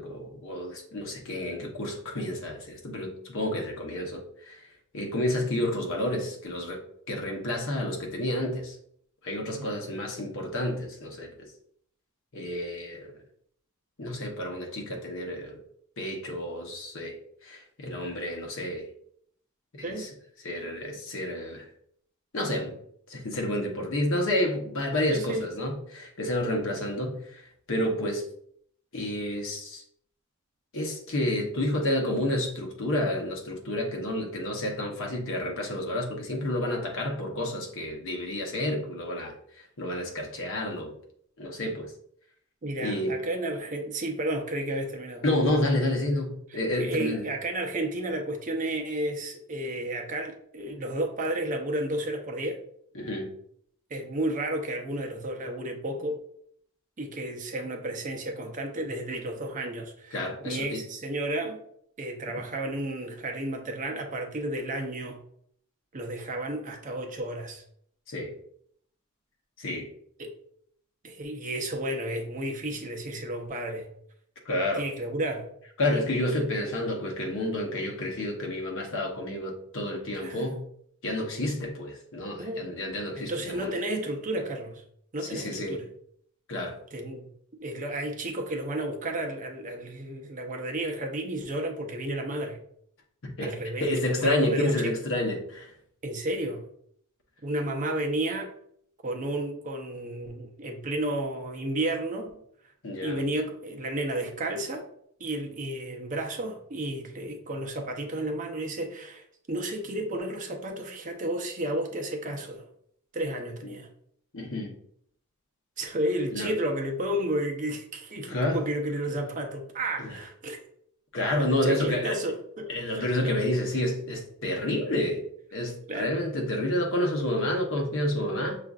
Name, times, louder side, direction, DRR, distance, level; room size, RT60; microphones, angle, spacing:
voice 1, 0.0-4.6 4.9-8.8 9.2-11.3 12.3-13.1 14.0-15.6 16.0-17.1 17.4-18.9 19.7-20.1 20.4-21.6 22.3-22.8 23.1-27.4 27.7-28.2 28.9-29.8 30.7-40.9 41.4-41.9 42.8-43.1 45.2-47.3 52.9-53.3 60.1-60.8 68.1-68.4 69.6-69.9 74.4-74.9 75.8-80.6 81.0-83.7 85.2-85.8 86.5-86.8 93.2-93.5 93.8-95.7 102.8-103.2 113.6-113.7 114.3-114.7 116.3-116.6 118.3-118.6 120.0-120.2 121.1-122.2 122.7-125.2 125.5-128.6, left 1 dB, 60° left, 1 dB, 0.9 m, -30 dB
voice 2, 25.1-25.5 42.6-45.2 46.5-52.6 53.9-56.2 57.0-61.6 62.0-65.2 65.9-67.6 70.2-70.3 71.0-73.9 74.7-75.5 80.1-80.5 82.4-82.7 83.2-84.8 85.1-85.9 86.9-87.3 87.6-92.6 93.4-94.8 96.0-96.6 97.4-98.5 99.0-102.3 103.0-104.9 105.2-112.7 113.1-113.9 115.8-120.6 121.5-123.4 125.9-126.1, right 1 dB, 35° right, 3 dB, 0.6 m, -32 dB
6.5 x 2.5 x 2.4 m, 0.67 s
head